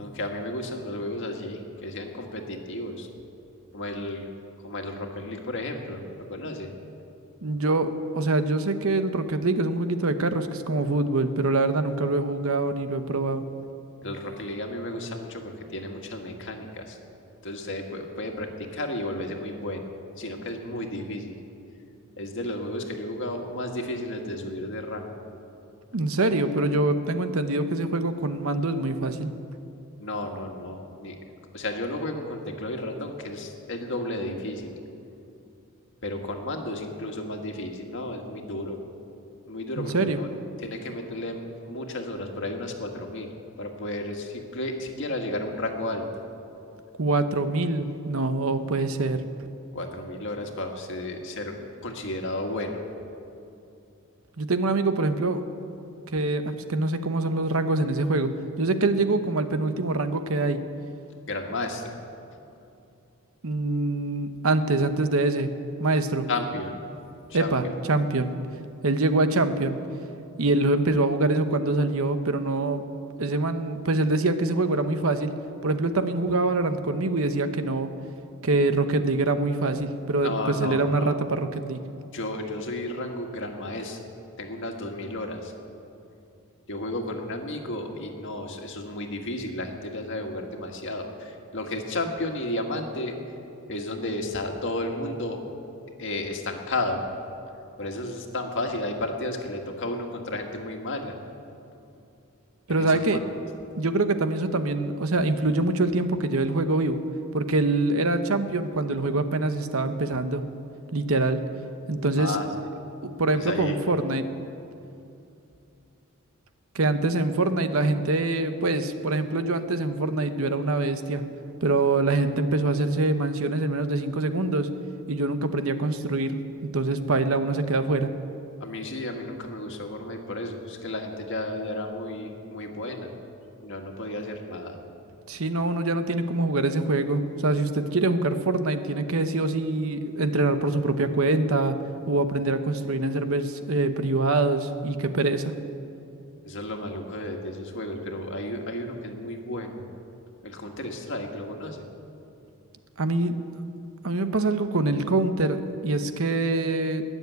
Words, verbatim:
Que a mí me gustan los juegos así, que sean competitivos, como el, como el Rocket League, por ejemplo, ¿lo conoce? Yo, o sea, yo sé que el Rocket League es un jueguito de carros que es como fútbol, pero la verdad nunca lo he jugado ni lo he probado. El Rocket League a mí me gusta mucho porque tiene muchas mecánicas, entonces usted puede, puede practicar y volverse muy bueno, sino que es muy difícil. Es de los juegos que yo he jugado más difíciles de subir de rango. En serio, pero yo tengo entendido que ese juego con mando es muy fácil. No, no, no. ni- O sea, yo lo juego con teclado y ratón, que es el doble de difícil. Pero con mando es incluso más difícil, ¿no? Es muy duro. Muy duro En porque serio. uno tiene que meterle muchas horas, por ahí unas cuatro mil, para poder simple- siquiera llegar a un rango alto. Cuatro mil, no puede ser. Cuatro mil horas para usted ser considerado bueno. Yo tengo un amigo, por ejemplo, que ah, es que no sé cómo son los rangos en ese juego. Yo sé que él llegó como al penúltimo rango que hay. Grandmaster, Mm, antes, antes de ese, maestro. champion, Epa, champion. Champion. Él llegó a Champion y él empezó a jugar eso cuando salió, pero no, ese man, pues él decía que ese juego era muy fácil. Por ejemplo, él también jugaba Valorant conmigo y decía que no, que Rocket League era muy fácil, pero No, pues él era una no. rata para Rocket League. Yo, yo soy rango gran maestro, tengo unas dos mil horas. Yo juego con un amigo y no, eso eso es muy difícil, la gente ya sabe jugar demasiado. Lo que es champion y diamante es donde está todo el mundo eh, estancado. Por eso es tan fácil, hay partidas que le toca a uno contra gente muy mala. Pero ¿sabe Eso qué? cuando... Yo creo que también eso también, o sea, influye mucho el tiempo que lleva el juego vivo, porque él era champion cuando el juego apenas estaba empezando, literal. Entonces, Ah, por sí. Pues ejemplo, con ahí, Fortnite, que antes en Fortnite la gente, pues, por ejemplo, yo antes en Fortnite yo era una bestia, pero la gente empezó a hacerse mansiones en menos de cinco segundos y yo nunca aprendí a construir, entonces paila, uno se queda afuera. a mí sí, a mí nunca me gustó Fortnite por eso, es que la gente ya, ya era muy, muy buena, yo no podía hacer nada. Sí, no, uno ya no tiene cómo jugar ese juego. O sea, si usted quiere jugar Fortnite, tiene que sí o sí entrenar por su propia cuenta o aprender a construir en servers eh, privados y qué pereza. Eso es lo maluco de, de esos juegos, pero hay, hay uno que es muy bueno, el Counter-Strike, ¿lo conoce? A mí, a mí me pasa algo con el Counter y es que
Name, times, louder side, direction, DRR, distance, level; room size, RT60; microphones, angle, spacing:
voice 1, 0.0-3.1 3.7-4.3 4.6-6.0 6.3-6.7 14.0-17.0 17.4-21.4 22.2-25.2 30.0-31.2 31.5-34.7 36.0-38.8 39.5-40.3 40.6-43.3 43.6-46.1 49.7-51.6 51.8-52.8 61.3-61.9 66.3-66.8 67.3-67.6 80.2-81.1 82.1-84.0 84.4-85.5 86.7-93.2 93.7-95.4 96.0-97.0 97.8-101.2 102.7-103.3 112.2-112.5 113.3-113.8 128.6-133.1 133.6-134.8 146.4-149.9 150.4-151.9, left 1 dB, 55° left, 3 dB, 1.7 m, -33 dB
voice 2, 7.4-13.4 25.9-29.3 39.8-40.2 47.0-49.2 54.4-55.4 56.1-58.3 58.6-60.6 63.4-65.5 65.8-66.3 67.3-68.3 68.8-69.8 70.4-72.8 73.2-75.3 75.6-77.9 78.4-81.8 102.7-103.2 103.8-107.0 107.3-110.4 110.9-111.4 111.9-112.3 113.0-114.2 116.7-121.2 121.6-124.7 125.1-126.4 126.7-128.1 135.3-141.8 142.1-145.5 153.0-153.3 154.0-155.6 155.8-157.0, right 2 dB, 65° right, 9 dB, 0.9 m, -24 dB
20.5 x 7.2 x 9.4 m, 2.7 s
head